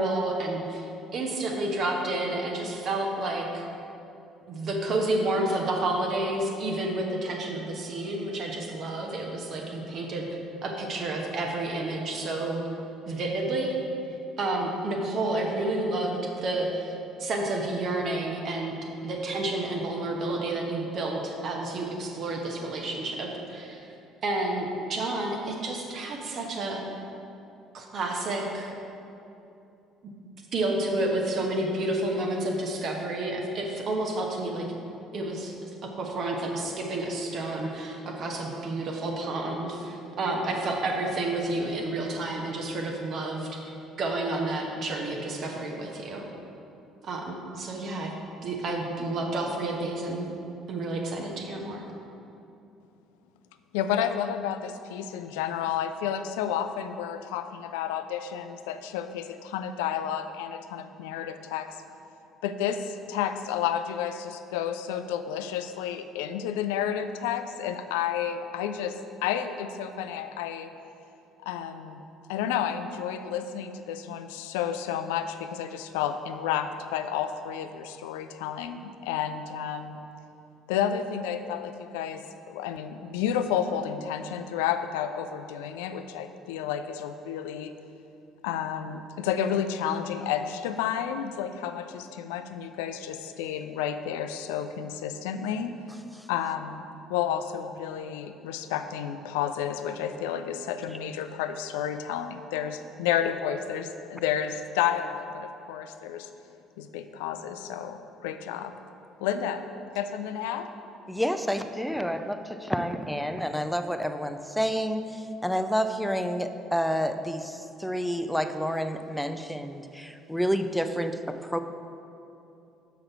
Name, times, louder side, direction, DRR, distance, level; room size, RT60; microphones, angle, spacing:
voice 1, 0.0-3.7 4.5-10.3 10.6-12.6 13.1-13.8 14.1-18.7 19.0-23.9 24.2-26.8 27.7-28.7 30.0-30.1 30.5-34.7 35.1-35.5 35.8-46.3 47.0-48.1 48.4-50.3 50.7-51.8, right 2 dB, 45° right, 0 dB, 0.9 m, -30 dB
voice 2, 53.7-61.7 62.4-70.7 71.4-72.0 72.3-80.0 80.7-87.7 88.4-95.8 96.3-96.8 97.1-106.3 106.8-108.7 109.2-109.6 109.9-110.7, left 9 dB, 65° left, 9 dB, 0.3 m, -31 dB
voice 3, 111.1-121.6, equal, ahead, 8 dB, 0.4 m, -29 dB
6.4 x 5.8 x 4.6 m, 2.8 s
figure-of-eight pair, 55°, 0 cm